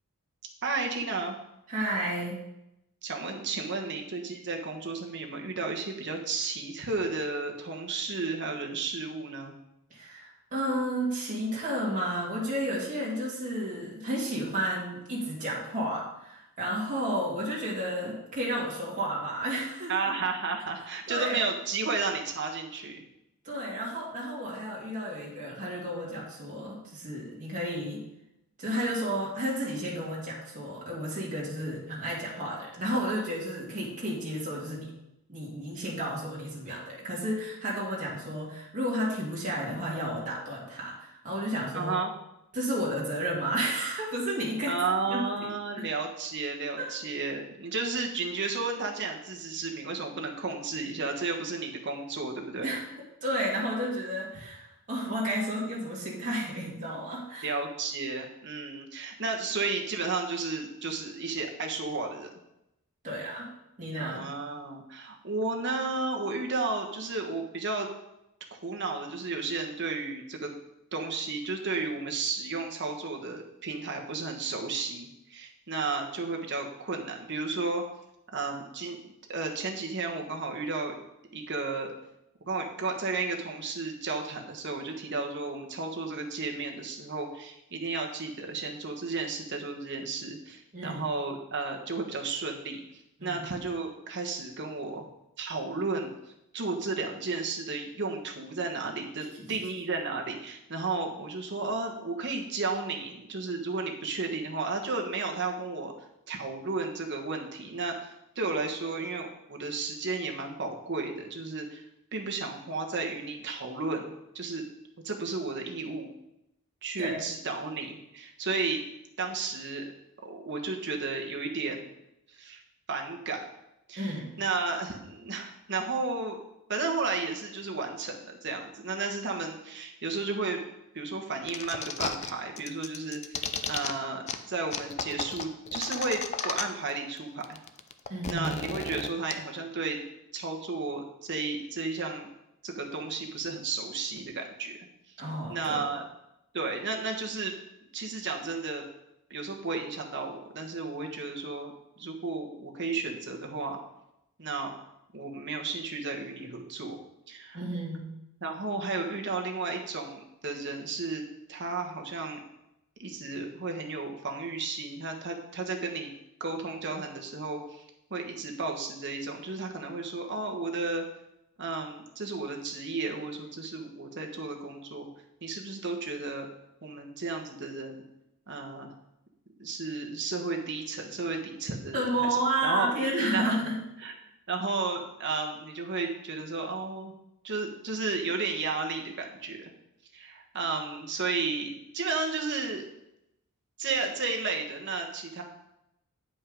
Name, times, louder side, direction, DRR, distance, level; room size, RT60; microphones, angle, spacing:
voice 1, 0.6-1.3 3.0-9.5 19.9-23.0 41.7-42.1 44.7-52.7 57.4-62.3 64.0-67.9 68.5-70.5 70.9-77.8 78.3-79.0 79.3-80.9 81.3-81.9 82.4-95.1 95.4-96.1 96.5-105.9 106.3-111.8 112.1-114.7 115.0-116.1 116.8-118.8 119.2-119.8 120.2-121.9 122.3-122.6 122.9-123.4 123.9-126.4 126.7-130.6 130.9-137.6 138.3-140.0 140.3-142.3 142.6-144.7 145.5-146.0 146.5-147.5 147.9-148.8 149.3-153.8 154.4-154.7 155.1-157.0 157.3-157.6 158.4-161.2 161.5-162.4 163.0-166.1 166.4-167.8 168.1-171.0 171.6-175.1 175.4-176.5 176.8-178.0 178.5-178.9 179.6-182.9 183.3-183.6 184.0-184.1 184.5-187.1 187.4-189.7 190.1-192.8 193.8-195.4, right 3 dB, 55° right, 2 dB, 1.2 m, -33 dB
voice 2, 1.7-2.4 9.9-20.1 21.1-21.4 23.4-28.0 28.6-34.9 35.3-42.0 42.5-44.8 45.1-45.9 46.8-46.9 52.6-52.8 53.2-57.5 63.0-63.5 63.8-64.3 90.7-91.0 93.2-93.4 99.5-99.6 117.0-117.2 123.9-124.3 138.1-138.5 145.2-145.8 157.5-158.1 181.9-183.8, right 1 dB, 35° right, -6 dB, 2.2 m, -32 dB
sound 1, 131.5-132.3 132.6-133.9 134.3-134.4 134.7-136.9 137.2-137.3 137.4-139.3, left 6 dB, 30° left, 0.5 m, -33 dB
8.9 x 5.3 x 5.2 m, 0.85 s
head